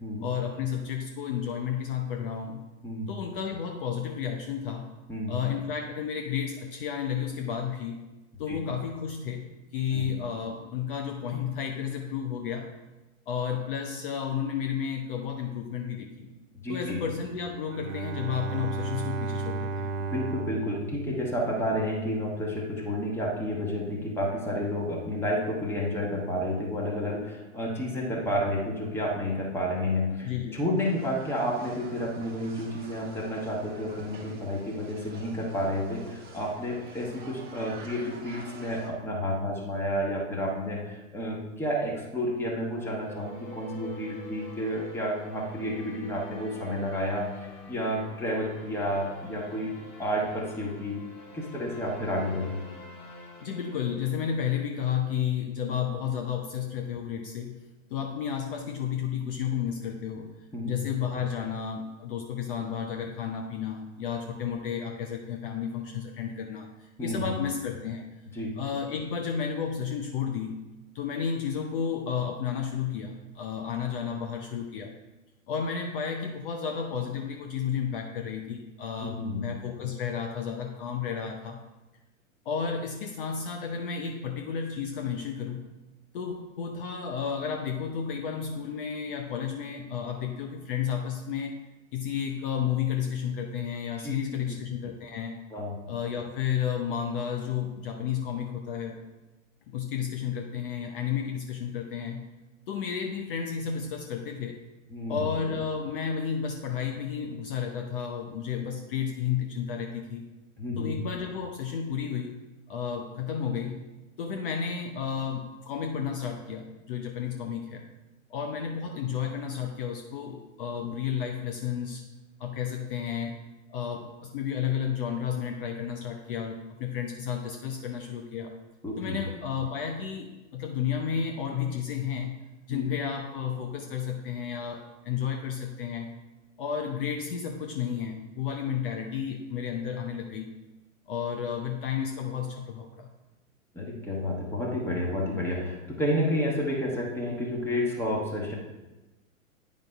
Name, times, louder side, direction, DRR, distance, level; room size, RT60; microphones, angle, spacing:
voice 1, 0.2-2.6 3.1-4.9 5.3-8.0 8.4-9.4 9.7-12.7 13.3-16.3 16.7-19.9 30.2-30.6 53.4-57.6 57.9-60.4 60.6-68.1 68.6-70.6 70.9-74.9 75.5-81.6 82.5-85.6 86.1-91.6 91.9-95.3 95.9-99.0 99.7-102.2 102.7-104.6 105.1-110.2 110.8-112.3 112.7-113.8 114.2-117.8 118.3-122.0 122.4-123.4 123.7-128.5 129.0-132.4 132.7-136.1 136.6-140.5 141.1-143.1, left 7 dB, 40° left, 3 dB, 0.7 m, -32 dB
voice 2, 5.1-5.4 8.5-8.6 9.9-10.1 16.6-17.0 20.1-49.7 50.0-51.0 51.3-52.5 60.5-60.8 67.0-67.4 68.3-68.5 79.0-79.4 94.0-94.2 95.5-95.8 104.9-105.3 110.6-111.0 128.8-129.2 132.7-132.9 143.7-148.5, left 1 dB, 5° left, -2 dB, 1.1 m, -30 dB
Bowed string instrument, 17.7-22.0, right 4 dB, 55° right, 0.7 m, -34 dB
sound 1, 30.8-38.9, right 3 dB, 25° right, 1.1 m, -47 dB
sound 2, 42.6-55.0, left 1 dB, 25° left, 2.7 m, -47 dB
9.2 x 5.1 x 3.4 m, 1.1 s
figure-of-eight pair, 105°, 41 cm